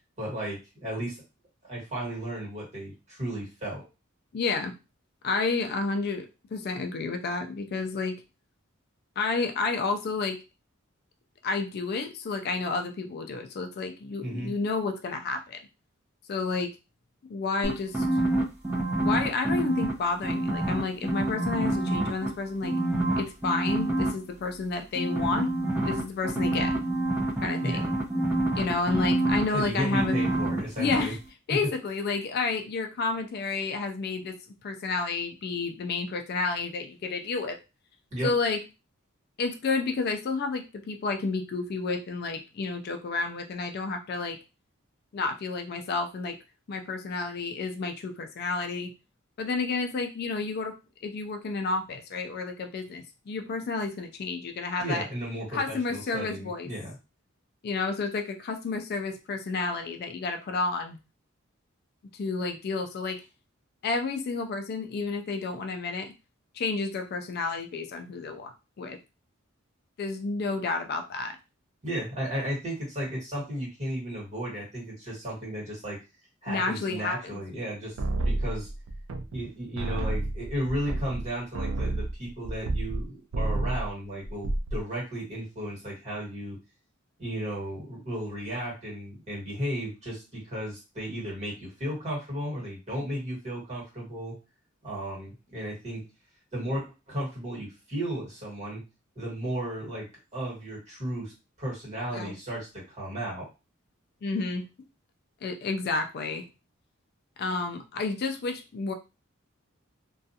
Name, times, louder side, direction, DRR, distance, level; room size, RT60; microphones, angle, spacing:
voice 1, 0.2-1.2 1.6-3.9 14.2-14.5 27.6-27.9 29.5-31.1 31.5-31.6 38.1-38.3 54.8-56.9 71.8-76.0 76.4-78.7 79.3-86.6 87.2-94.4 94.8-96.0 96.5-98.8 99.1-101.3 101.6-103.5, equal, 35° right, -4 dB, 1.4 m, -34 dB
voice 2, 4.3-4.7 5.2-8.2 9.2-10.4 11.4-15.6 16.3-16.7 17.3-18.1 19.0-22.7 23.2-25.5 25.8-26.7 27.4-27.8 28.5-30.2 30.8-31.2 31.5-34.4 34.6-37.6 38.2-38.6 39.4-44.4 45.1-46.4 46.7-48.9 49.4-50.8 51.0-55.1 55.5-56.7 57.6-61.0 62.1-63.2 63.8-66.1 66.5-69.0 70.0-71.4 76.5-77.4 102.1-102.4 104.2-104.6 105.4-106.4 107.4-108.9, left 4 dB, 50° left, 6 dB, 0.3 m, -30 dB
sound 1, 17.6-19.9 20.2-22.3 22.6-24.1 24.9-30.6 30.8-31.0, right 1 dB, 10° right, 0.6 m, -27 dB
sound 2, 78.0-79.5 79.8-83.0 83.3-83.9 84.2-84.8, right 2 dB, 80° right, 0.4 m, -30 dB
2.4 x 2.3 x 2.7 m, 0.28 s
head